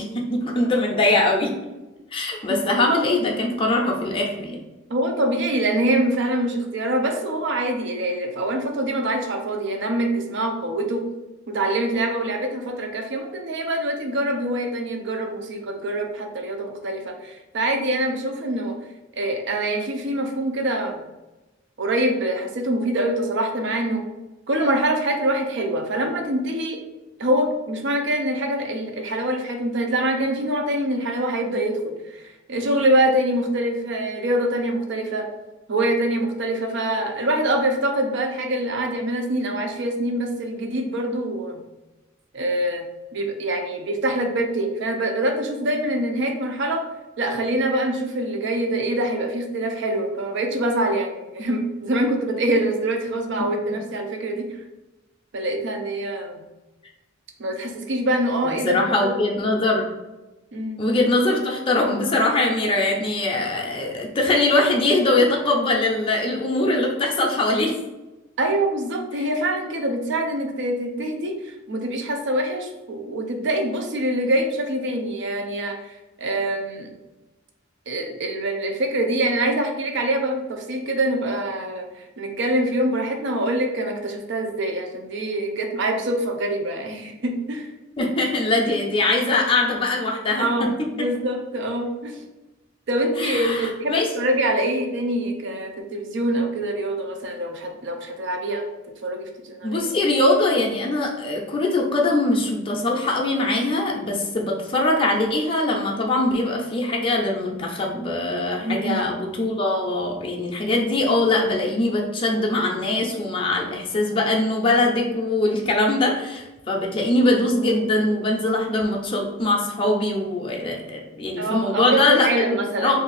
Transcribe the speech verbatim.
يعني كنت متضايقة قوي. بس هعمل ايه، ده كان قرارها في الاخر يعني. هو طبيعي لان هي فعلا مش اختيارها، بس هو عادي يعني. في اول الفتره دي ما ضاعتش على الفاضي، هي نمت جسمها وقوته واتعلمت لعبه ولعبتها فتره كافيه. ممكن هي بقى دلوقتي تجرب هوايه تانية، تجرب موسيقى، تجرب حتى رياضه مختلفه. فعادي. انا بشوف انه آه، انا يعني في في مفهوم كده قريب حسيته مفيد قوي، تصالحت معاه، انه كل مرحله في حياه الواحد حلوه، فلما تنتهي هو مش معنى كده ان الحاجه الحلاوه اللي في حياته انتهت، لا، معنى كده إن في نوع تاني من الحلاوه هيبدا يدخل. شغل بقى تاني مختلف، رياضه تانية مختلفه، هوايه تانية مختلفه. فالواحد اه بيفتقد بقى الحاجه اللي قعد يعملها سنين او عاش فيها سنين، بس الجديد برضو آه، بيبقى يعني بيفتح لك باب تاني. فانا ب- بدات اشوف دايما ان نهايه مرحله، لا خلينا بقى نشوف اللي جاي ده ايه، ده هيبقى فيه اختلاف حلو. فما بقتش بزعل يعني. زمان كنت بتقهر، بس دلوقتي خلاص بقى عودت نفسي على الفكره دي. فلقيتها ان هي ما بتحسسكيش بقى انه اه ايه ده. بصراحة وجهة نظر مم. وجهة نظر تحترم بصراحة يا ميرا، يعني آه، تخلي الواحد يهدى ويتقبل ال- الأمور اللي بتحصل حواليه. ايوه بالظبط، هي فعلا كده بتساعد انك ت- ت- تهدي وما تبقيش حاسه وحش، وتبداي تبصي للي جاي بشكل تاني يعني. آم، ال- ال- الفكرة دي يعني أنا عايزة أحكي لك عليها بقى بالتفصيل كده، نبقى نتكلم فيهم براحتنا وأقول لك أنا اكتشفتها إزاي، عشان دي جت معايا بصدفة غريبة يعني. لا، دي دي عايزة قاعدة بقى لوحدها. اه بالظبط اه. طب انتي بتحبي ماشي. تتفرجي على ايه تاني ك- في التلفزيون او كده، رياضة مثلا؟ لو مش هت... لو مش هتلعبيها تتفرجي في التلفزيون على ايه؟ بصي، رياضة يعني أنا كرة القدم مش متصالحة قوي معاها، بس بتفرج عليها لما طبعا بيبقى في حاجة للمنتخب، آه، حاجة مم. بطولة. يعني الحاجات دي اه لا، بلاقيني بتشد مع الناس ومع الإحساس بقى إنه بلدك والكلام ده. فبتلاقيني بدوس جدا وبنزل أحضر ماتشات مع صحابي و يعني في اه، او الموضوع كأس ده لا. العالم اه مثلا.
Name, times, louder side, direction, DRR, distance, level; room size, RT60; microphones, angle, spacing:
voice 1, 0.0-1.5 2.1-4.6 58.4-59.9 60.8-67.7 88.0-90.7 93.2-94.1 99.6-123.0, left 2 dB, 25° left, 0 dB, 0.5 m, -22 dB
voice 2, 4.9-11.1 11.5-18.8 19.2-21.0 21.8-24.1 24.5-26.8 27.2-35.3 35.7-41.6 42.3-42.9 43.1-46.8 47.2-54.6 55.3-56.4 57.4-59.2 60.5-60.9 68.4-75.8 76.2-76.9 77.9-87.7 90.4-90.7 90.9-92.2 92.9-98.7 99.0-99.8 108.6-109.0 121.4-122.9, right 1 dB, 60° right, 4 dB, 0.5 m, -24 dB
2.6 x 2.4 x 3.9 m, 1.0 s
head